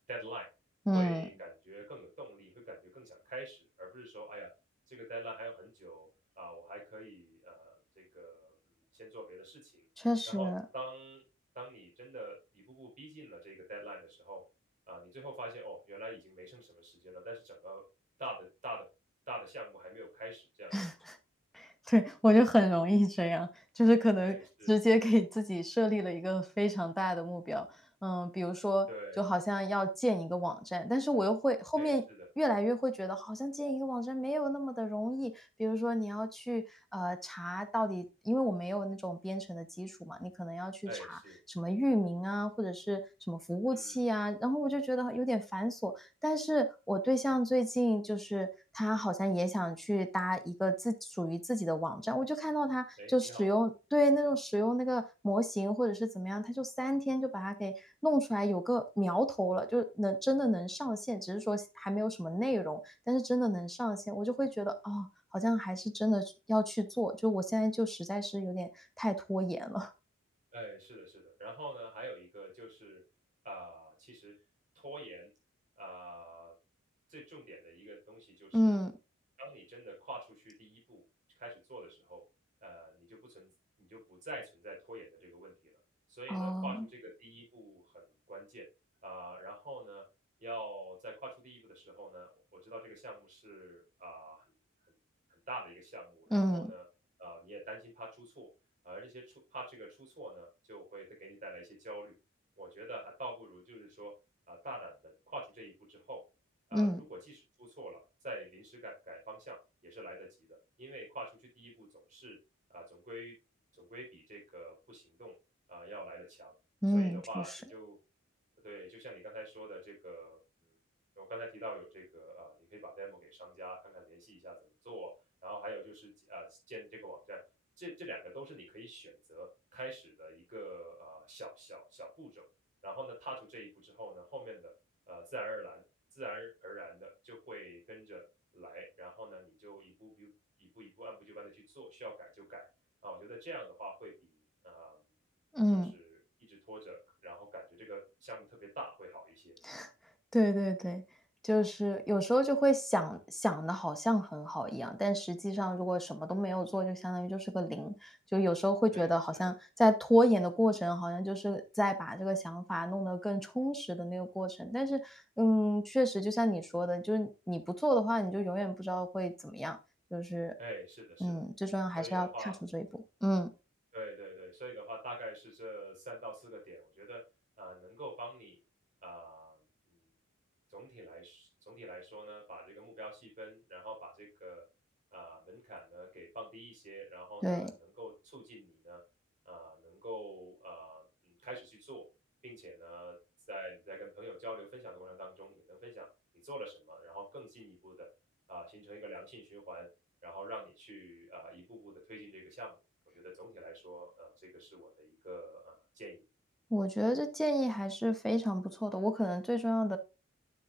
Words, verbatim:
deadline，嗯。会感觉更有动力，会感觉更想开始，而不是说，哎呀，这个 deadline 还有很久啊，我还可以呃这个嗯先做别的事情。确实。然后当当你真的一步步逼近了这个 deadline 的时候，啊，你最后发现哦，原来已经没剩什么时间了，但是整个大的大的大的项目还没有开始，这样的感觉。对，我就很容易这样，就是可能对，是，直接给自己设立了一个非常大的目标。嗯，比如说就对，好像要建一个网站，但是我又会后哎，面是的，越来越会觉得好像建一个网站没有那么的容易。比如说你要去，呃，查到底因为我没有那种编程的基础嘛，你可能要去哎，查是，什么域名啊，或者是什么服务器嗯，啊，然后我就觉得有点繁琐。但是我对象最近就是他好像也想去搭一个自属于自己的网站，我就看到他哎，就使挺好的，用对，那种使用那个模型或者是怎么样，他就三天就把它给弄出来，有个苗头了，就能真的能上线，只是说还没有什么内容，但是真的能上线，我就会觉得，哦，好像还是真的要去做，就我现在就实在是有点太拖延了。哎，是的，是的。然后呢，还有一个就是，啊、其实拖延，啊、最重点的一个东西就是，嗯，当你真的跨出去第一步开始做的时候，呃，你就不存，你就不再存在拖延的这个问题了。所以呢，跨出哦，这个第一步很关键啊、然后呢，要在跨出第一步的时候呢，我知道这个项目是啊、很很很大的一个项目，然后嗯，呢，呃，你也担心怕出错。而这些出怕这个出错呢，就会给你带来一些焦虑。我觉得啊，倒不如就是说，啊，大胆的跨出这一步之后，啊，如嗯，果即使出错了，再临时改改方向也是来得及的。因为跨出去第一步总是啊，总归总归比这个不行动啊要来的强。所以嗯，的话，你确实，就对，就像你刚才说的这个，嗯，我刚才提到有这个呃，你可以把 demo 给商家看看，联系一下怎么做，然后还有就是呃建这个网站。这这两个都是你可以选择开始的一个呃小小小步骤，然后呢，踏出这一步之后呢，后面的呃自然而然自然而然的就会跟着来，然后呢，你就一步步一步一步按部就班的去做，需要改就改啊，我觉得这样的话会比呃就嗯。是一直拖着，然后感觉这个项目特别大会好一些。对对对，就是有时候就会想想的好像很好一样，但实际上如果什么都没有做，就相当于就是个零。就有时候会觉哎，得好像是，在拖延的过程，好像就是在把这个想法弄得更充实的那个过程。但是，嗯，确实就像你说的，就是你不做的话，你就永远不知道会怎么样。就是，哎，是的，是的，嗯，最重要还所是要踏以的话，出这一步。嗯，对对对，所以的话大概是这三到四个点，我觉得，呃，能够帮你，啊，嗯，总体来说总体来说呢，把这个目标细分，然后把这个，啊，门槛呢给放低一些，然后呢，对，能够促进你呢，啊，能够，呃，嗯，开始去做，并且呢，在你在跟朋友交流分享的过程当中，也能分享你做了什么，然后更进一步的，啊，形成一个良性循环，然后让你去，啊，一步步的推进这个项目。我觉得总体来说，呃，这个是我的一个呃建议。我觉得这建议还是非常不错的，我可能最重要的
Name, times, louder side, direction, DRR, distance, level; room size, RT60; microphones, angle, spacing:
voice 1, 0.1-0.5 0.9-4.5 4.9-6.1 6.4-8.5 8.9-9.9 10.2-10.5 10.7-11.2 11.5-14.4 14.9-17.8 18.2-18.8 19.3-20.7 24.2-24.8 28.9-29.3 31.8-31.9 32.2-32.3 40.9-41.4 43.7-44.0 53.0-53.6 70.5-73.0 73.4-74.3 74.7-75.3 75.8-76.5 77.1-78.8 79.4-81.0 81.4-82.2 82.6-83.5 83.8-85.7 86.1-88.6 89.0-90.0 90.4-92.3 92.6-94.4 95.3-96.8 97.2-98.5 98.8-102.1 102.6-104.1 104.5-106.2 106.7-109.6 109.8-110.5 110.8-112.4 112.7-113.3 113.8-115.3 115.7-116.5 116.9-118.0 118.6-120.4 121.2-125.1 125.4-127.4 127.8-129.5 129.7-132.4 132.8-134.7 135.1-135.8 136.1-138.2 138.5-140.3 140.6-142.7 143.0-144.3 144.6-145.0 145.7-146.2 146.5-147.0 147.2-149.6 158.9-159.1 159.4-159.5 170.6-171.4 171.9-172.5 173.9-177.2 177.6-178.6 179.0-179.6 179.9-180.0 180.7-184.6 185.1-189.0 189.4-192.0 192.4-193.1 193.5-196.0 196.4-198.1 198.5-199.9 200.2-202.8 203.1-206.2, right 1 dB, 35° right, -1 dB, 4.3 m, -46 dB
voice 2, 0.9-1.2 10.0-10.6 20.7-20.9 21.5-23.5 23.8-24.4 24.7-27.7 28.0-28.9 29.2-32.0 32.4-36.6 36.9-41.2 41.5-43.0 43.3-48.5 48.7-57.7 58.0-65.1 65.3-68.7 69.0-69.9 78.5-78.9 86.3-86.8 96.3-96.7 106.7-107.0 116.8-117.4 145.5-145.9 149.7-149.9 150.3-151.0 151.4-169.8 170.1-170.5 171.2-172.3 172.7-172.8 173.2-173.5 187.4-187.7 206.7-210.0, equal, ahead, 7 dB, 0.8 m, -31 dB
9.5 x 7.6 x 2.5 m, 0.28 s
head